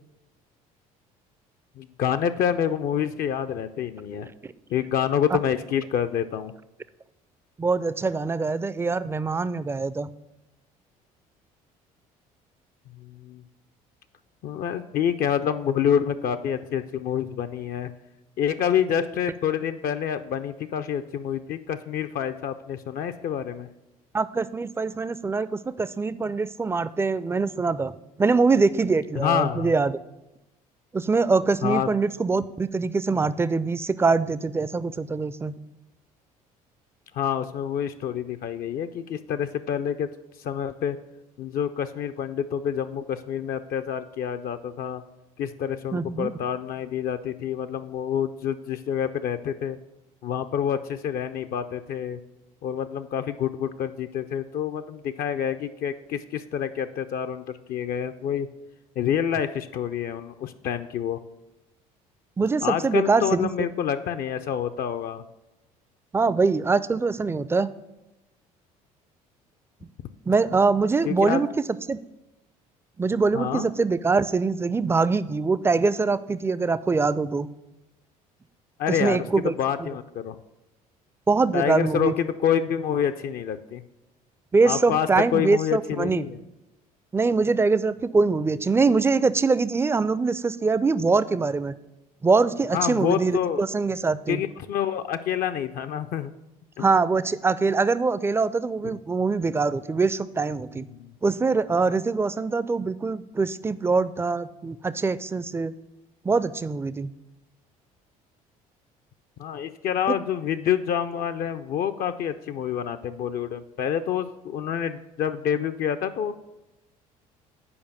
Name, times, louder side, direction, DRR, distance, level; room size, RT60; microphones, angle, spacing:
voice 1, 1.8-4.3 4.7-6.5 13.0-13.4 14.4-17.9 18.4-23.7 29.2-29.7 31.6-31.9 37.1-40.1 40.4-41.0 41.4-45.0 45.4-49.8 50.2-52.2 52.6-58.5 59.0-61.2 62.6-65.2 70.0-70.1 71.0-71.4 73.3-73.7 78.8-80.4 81.5-83.8 84.6-86.4 92.7-93.6 94.3-96.3 96.8-96.9 100.9-101.1 109.4-116.4, left 9 dB, 50° left, 9 dB, 0.5 m, -27 dB
voice 2, 7.6-10.1 24.1-27.9 28.2-29.9 30.9-35.5 45.9-46.3 62.4-63.5 66.1-67.7 70.3-71.5 71.9-72.0 73.0-77.5 78.9-79.5 79.8-79.9 81.3-82.1 84.5-86.2 87.1-91.7 92.2-94.4 96.8-100.9 101.2-105.7 106.2-107.1, right 4 dB, 15° right, 16 dB, 0.4 m, -23 dB
7.0 x 5.1 x 6.5 m, 0.96 s
hypercardioid pair, 60°, 19 cm